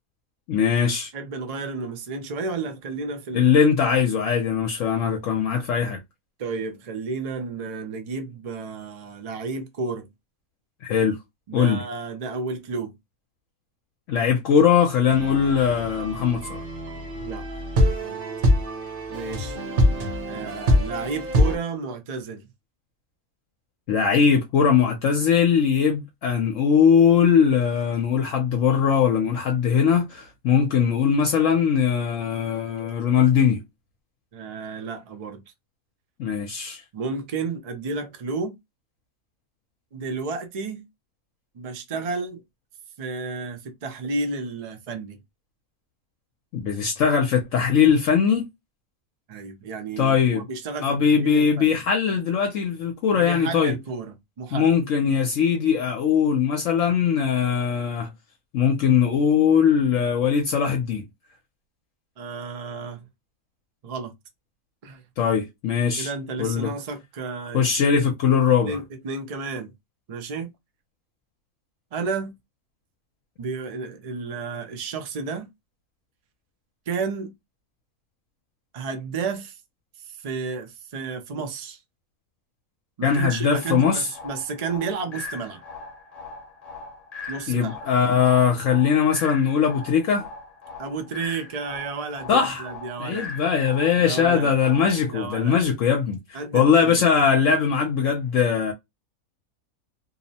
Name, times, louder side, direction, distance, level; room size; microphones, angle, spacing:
voice 1, 0.5-1.1 3.3-6.0 10.8-11.2 11.5-11.8 14.1-16.6 23.9-33.6 36.2-36.8 46.5-48.5 50.0-50.4 50.8-53.7 54.5-58.1 58.5-61.0 65.2-66.1 66.4-66.7 67.5-68.8 83.0-84.1 87.5-90.2 92.3-92.7 93.0-98.7, left 7 dB, 70° left, 0.9 m, -20 dB
voice 2, 1.1-3.7 6.4-10.1 11.5-12.9 17.1-17.5 18.0-18.2 19.1-19.6 20.3-22.5 34.3-35.4 36.9-38.6 39.9-40.8 41.5-42.4 43.0-45.2 49.3-51.8 53.1-54.7 62.2-63.1 63.8-64.1 64.8-65.0 66.0-68.0 68.6-69.7 70.1-70.5 71.9-72.3 73.4-75.5 76.9-77.3 78.7-79.6 80.0-81.8 83.0-85.6 87.3-87.8 90.8-93.3 94.0-94.6 95.1-95.6 96.3-97.0, right 4 dB, 70° right, 0.3 m, -32 dB
sound 1, 15.1-21.6, left 1 dB, 45° right, 0.8 m, -24 dB
sound 2, 83.1-95.1, left 4 dB, 35° left, 0.8 m, -40 dB
2.8 x 2.0 x 2.6 m
omnidirectional pair, 1.5 m